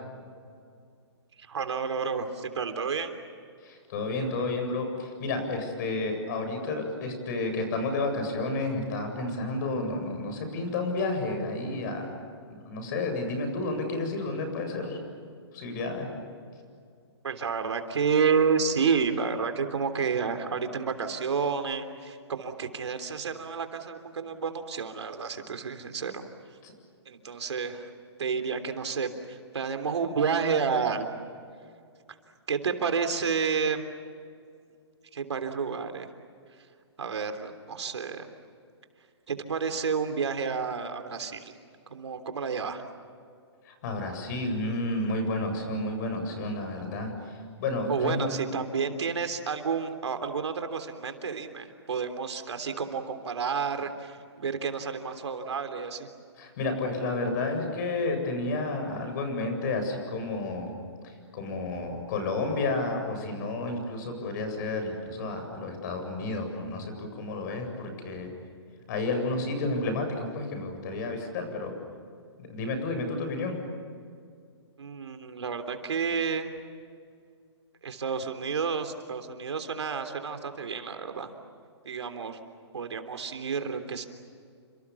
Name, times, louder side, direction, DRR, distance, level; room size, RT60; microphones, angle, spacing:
voice 1, 1.4-3.1 17.2-26.3 27.0-27.9 28.2-31.0 32.5-33.9 35.1-36.1 37.0-38.3 39.3-41.5 41.9-42.8 47.9-56.1 74.8-76.5 77.8-81.3 81.8-82.4 82.7-84.1, right 5 dB, 75° right, 7 dB, 3.4 m, -30 dB
voice 2, 3.6-12.1 12.5-15.0 15.5-16.1 26.6-26.7 43.6-48.3 56.4-60.7 61.0-68.3 68.9-71.8 72.4-73.6, left 2 dB, 40° left, 5 dB, 7.9 m, -31 dB
29.5 x 26.0 x 7.2 m, 2.3 s
hypercardioid pair, 145°, 14 cm